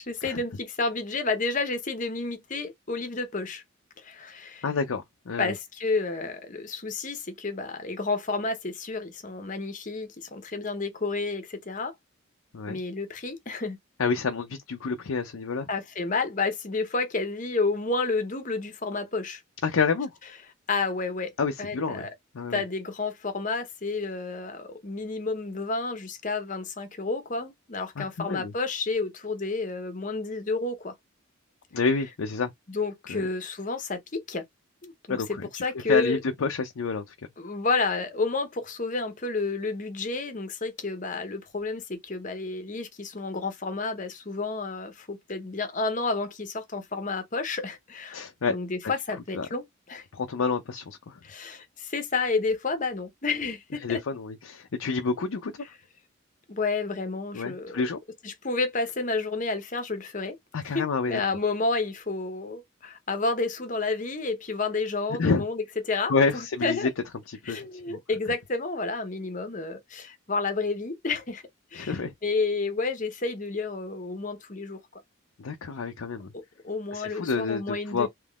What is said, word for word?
J'essaye de me fixer un budget. Bah, déjà, j'essaye de me limiter aux livres de poche. Ah d'accord, ouais, ouais. Parce que, heu, le souci, c'est que, bah, les grands formats, c'est sûr, ils sont magnifiques, ils sont très bien décorés et cetera. Ouais. Mais le prix Ah oui, ça monte vite du coup le prix à ce niveau-là? ça fait mal. Bah, c'est des fois quasi au moins le double du format poche. Ah carrément? Ah ouais, ouais. Ah oui, c'est Ouais, tu violent, ouais. as Ouais, tu as ouais. des grands formats, c'est, heu, minimum vingt jusqu'à vingt-cinq euros quoi. Alors Ah qu'un quand format même! poche, c'est autour des, heu, moins de dix euros quoi. Oui, oui, bah, c'est ça. Donc Ouais. heu, souvent ça pique. Ouais, Donc c'est donc ouais, pour tu ça préfères les livres que de poche à ce niveau-là, en tout cas. voilà, au moins pour sauver un peu le le budget. Donc c'est vrai que, bah, le problème, c'est que, bah, les livres qui sont en grand format, bah, souvent, heu, faut peut-être bien un an avant qu'ils sortent en format à poche. Ouais, Donc des ouais, fois, ça donc peut être ça long. prends ton mal en patience, quoi. C'est ça et des fois, bah, non. Et des fois non, oui. Et tu lis beaucoup du coup, toi? Ouais, vraiment, Ouais, tous les je jours? si je pouvais passer ma journée à le faire, je le ferais. Ah carrément, ah oui, Mais à un d'accord. moment, il faut avoir des sous dans la vie et puis voir des gens, du monde et cetera. Ouais, Donc sociabiliser peut-être un petit peu, effectivement. exactement, voilà, un minimum, heu, voir la vraie vie. Ouais. Mais ouais, j'essaye de lire, heu, au moins tous les jours, quoi. D'accord, ah oui, quand même. Au au Ah moins c'est le fou de soir, au de de moins une pouvoir dé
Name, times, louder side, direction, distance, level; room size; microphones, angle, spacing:
voice 1, 0.1-3.6 4.0-4.6 5.4-11.9 12.7-13.8 15.7-19.4 20.7-21.3 21.6-22.1 22.5-30.9 32.7-34.4 34.8-36.2 37.4-50.0 51.2-54.0 56.5-57.8 58.2-60.4 60.7-66.9 67.5-71.4 71.7-74.8 76.6-78.1, left 3 dB, 40° left, 0.8 m, -30 dB
voice 2, 4.6-5.5 12.5-12.8 14.0-15.7 19.6-20.1 21.4-22.1 22.3-22.6 28.0-28.5 31.7-32.5 33.1-33.2 35.1-35.3 35.5-35.6 35.9-37.1 48.1-48.6 49.3-49.5 50.1-51.2 53.8-55.6 57.3-58.0 60.5-61.2 65.2-65.4 66.1-66.9 67.3-67.6 67.9-68.0 71.7-72.1 75.4-76.3 76.9-78.1, left 4 dB, 90° left, 0.6 m, -28 dB
3.4 x 3.1 x 2.3 m
head